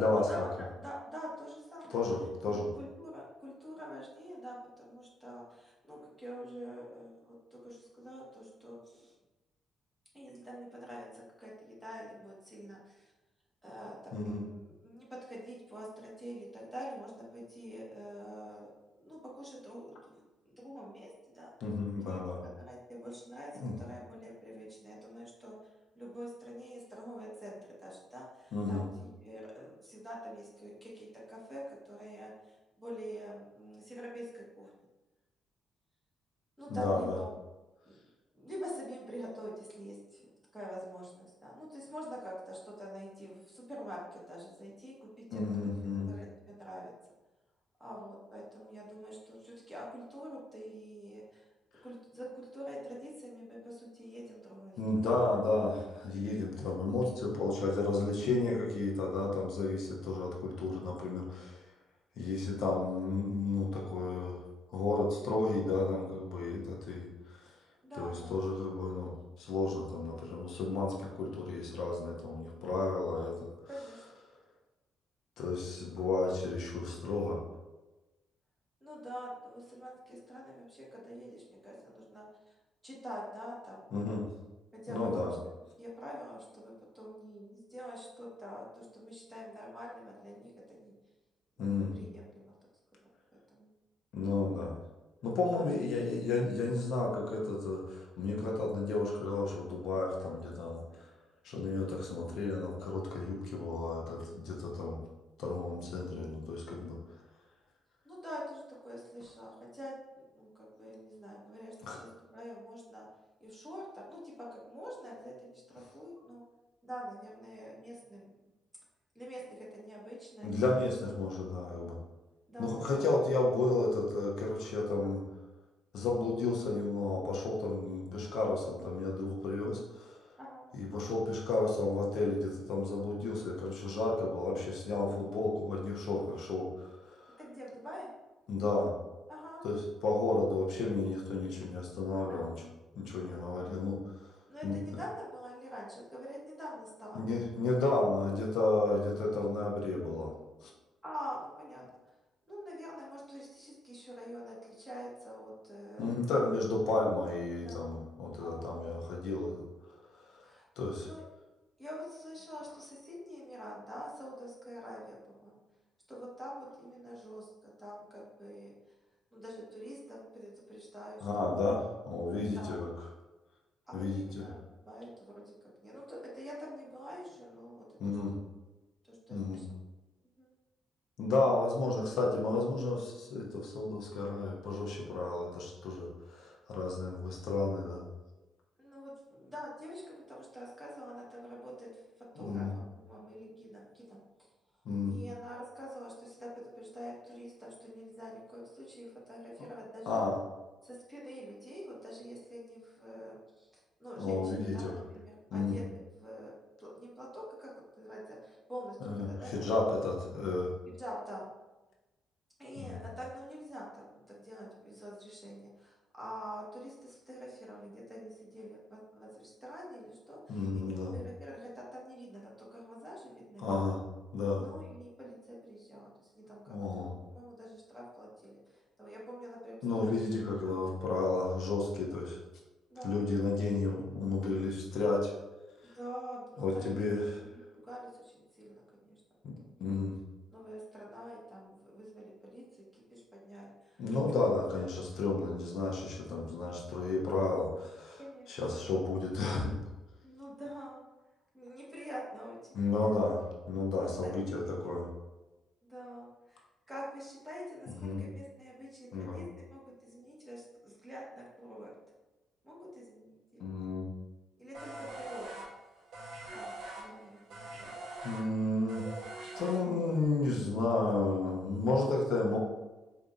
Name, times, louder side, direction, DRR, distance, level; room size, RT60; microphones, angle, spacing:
voice 1, 0.1-2.0 2.4-9.1 10.1-13.1 13.6-21.5 22.0-22.3 22.6-34.7 36.6-37.4 37.8-38.1 38.3-40.2 40.5-45.6 46.1-46.9 47.8-51.5 51.8-55.0 63.7-63.9 66.7-66.8 67.8-68.3 73.7-74.0 75.5-75.8 78.8-82.5 82.8-84.0 84.7-85.3 85.8-91.0 91.6-92.5 93.3-93.7 95.5-95.7 100.2-100.3 108.0-113.1 113.4-116.4 116.8-118.3 119.1-120.8 122.5-123.0 130.4-130.7 135.1-135.2 137.4-138.1 139.3-139.7 142.1-142.4 143.1-143.3 144.5-147.2 151.0-152.0 152.5-156.3 157.6-157.8 158.4-158.7 160.4-160.6 161.0-161.2 161.8-165.6 166.1-168.7 169.3-171.9 172.5-172.8 173.9-174.6 174.8-175.5 175.8-178.4 179.0-179.7 180.4-180.5 188.8-194.2 195.0-200.3 200.8-205.8 206.1-206.5 206.8-209.8 210.9-211.4 212.6-223.8 224.5-230.1 230.5-230.7 232.9-233.4 235.8-239.2 239.7-239.8 240.5-244.0 248.2-248.8 250.2-251.0 251.5-253.2 254.0-254.4 254.8-254.9 255.9-256.6 256.9-261.9 262.6-263.7 264.6-265.6 266.5-268.0, equal, 10° right, -5 dB, 1.4 m, -46 dB
voice 2, 1.9-2.7 14.1-14.5 21.6-22.4 23.6-23.8 28.5-28.8 36.7-37.2 45.3-46.1 54.8-61.6 62.2-64.4 64.7-67.4 68.0-73.4 75.4-77.4 83.9-84.2 84.9-85.3 91.6-91.9 94.1-94.7 95.2-100.8 101.4-105.0 105.4-107.0 111.9-112.0 120.4-122.0 122.6-125.2 125.9-130.2 130.7-137.4 138.5-138.9 139.6-142.5 143.0-144.3 144.6-144.8 147.1-150.3 150.6-150.7 156.0-159.6 160.3-160.5 160.8-161.1 171.2-172.9 173.9-174.4 178.0-178.3 179.3-179.6 181.2-188.0 192.3-192.7 194.8-195.2 200.1-200.4 204.2-205.0 205.5-205.8 209.0-210.7 212.8-213.0 220.5-221.1 223.6-224.0 224.3-224.7 226.7-227.1 229.8-232.4 233.0-235.3 236.6-237.4 239.4-240.2 244.0-248.2 248.5-249.7 252.8-255.1 258.0-258.2 259.1-259.4 263.6-264.0 268.2-269.1 269.5-272.6, left 3 dB, 80° left, -1 dB, 0.7 m, -32 dB
sound 1, 264.7-270.2, right 1 dB, 85° right, 1.0 m, -44 dB
4.9 x 2.6 x 2.6 m, 1.1 s
cardioid pair, 105°, 0 cm